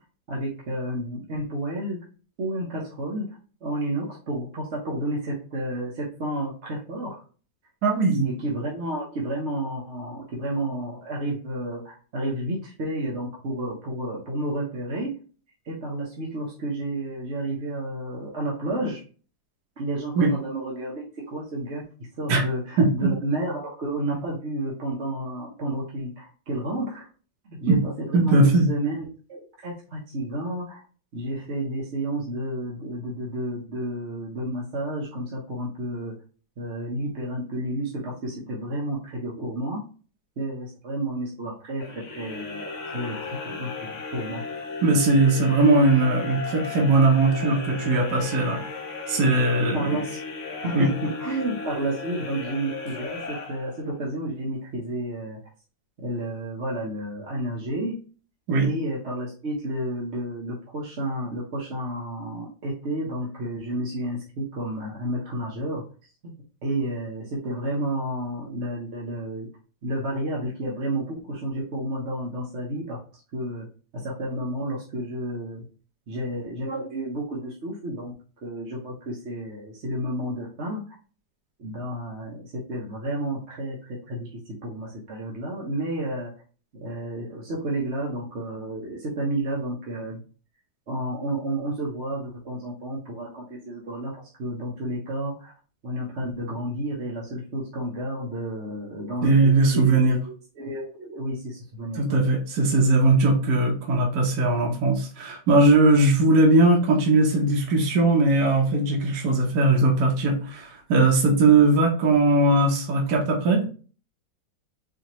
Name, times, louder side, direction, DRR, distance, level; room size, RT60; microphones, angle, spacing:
voice 1, 0.3-2.0 2.4-7.2 8.2-15.1 15.6-19.0 19.8-21.9 22.2-27.1 27.4-30.8 31.1-36.1 36.6-39.8 40.4-44.4 49.7-50.2 50.6-55.4 56.0-58.0 58.6-66.3 66.6-69.5 69.8-73.0 73.3-73.7 73.9-75.6 76.1-78.1 78.4-81.0 81.6-86.3 86.8-90.2 90.9-95.5 95.8-100.0 100.3-102.2, right 1 dB, 45° right, -3 dB, 1.1 m, -31 dB
voice 2, 7.8-8.3 20.2-20.3 22.3-22.4 22.8-23.1 27.7-27.8 28.1-28.7 44.8-48.6 49.1-50.0 50.7-50.9 58.5-58.7 99.2-100.2 101.9-113.7, right 2 dB, 70° right, 0 dB, 1.4 m, -19 dB
Throat Singing in a Cave, 41.8-54.1, left 4 dB, 60° left, 0.8 m, -35 dB
4.9 x 2.9 x 3.0 m, 0.38 s
omnidirectional pair, 1.9 m